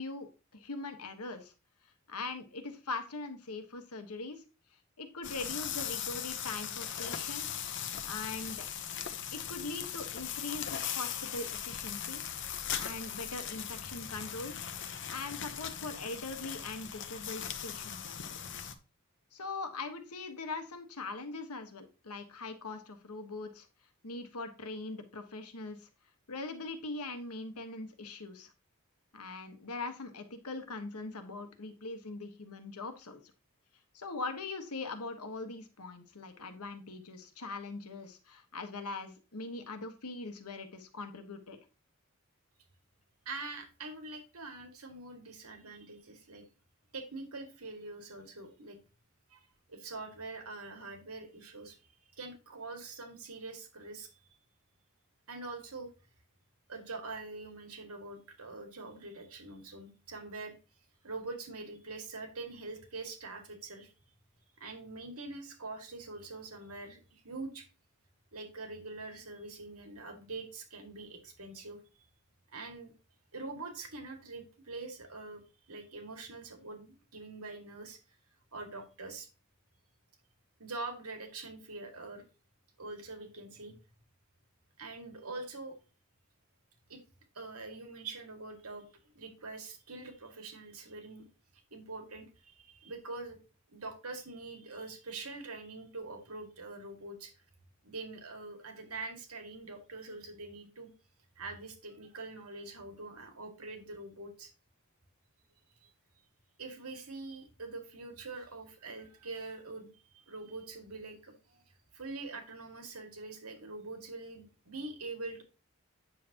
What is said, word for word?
few human errors, and it is faster and safer surgeries. It could reduce the recovery time for patients, and it could lead to increased hospital efficiency and better infection control and support for elderly and disabled patients as well. So I would say there are some challenges as well, like high cost of robots, need for trained professionals, reliability and maintenance issues, and there are some ethical concerns about replacing the human jobs also. So what do you say about all these points, like advantages, challenges, as well as many other fields where it is contributed? Uh, I would like to add some more disadvantages like technical failures also, like if software or hardware issues can cause some serious risk, and also a jo- uh, you mentioned about uh, job reduction also. Somewhere robots may replace certain healthcare staff itself, and maintenance cost is also somewhere huge. Like a regular servicing and updates can be expensive, and robots cannot replace uh, like emotional support given by nurse or doctors. Job reduction fear or also we can see, and also it uh, you mentioned about uh, requires skilled professionals, very important, because doctors need uh, special training to operate uh, robots. Then uh, other than studying doctors also they need to have this technical knowledge how to uh, operate the robots. If we see uh, the future of healthcare, uh, robots would be like uh, fully autonomous surgeries, like robots will be able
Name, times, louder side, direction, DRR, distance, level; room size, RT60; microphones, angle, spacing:
voice 1, 0.0-1.5 2.1-4.4 5.0-7.6 8.0-8.6 9.3-12.2 12.8-14.5 15.1-18.4 19.3-23.7 24.0-25.8 26.3-28.5 29.1-33.2 33.9-41.6, left 3 dB, 90° left, 7 dB, 1.4 m, -41 dB
Summer Barbecue, 5.2-18.7, left 9 dB, 55° left, 0.9 m, -39 dB
voice 2, 43.3-46.4 46.9-48.8 49.3-51.8 52.1-54.1 55.3-55.9 56.7-60.6 61.0-63.9 64.6-67.7 68.3-72.0 72.5-72.9 73.3-75.4 75.7-78.0 78.5-79.3 80.6-82.2 82.8-83.7 84.8-85.8 86.9-87.0 87.3-91.3 91.7-93.4 93.7-97.3 97.8-100.9 101.4-104.5 105.8-105.9 106.6-115.4, right 3 dB, 80° right, 4 dB, 2.1 m, -44 dB
9.2 x 6.7 x 2.9 m, 0.32 s
head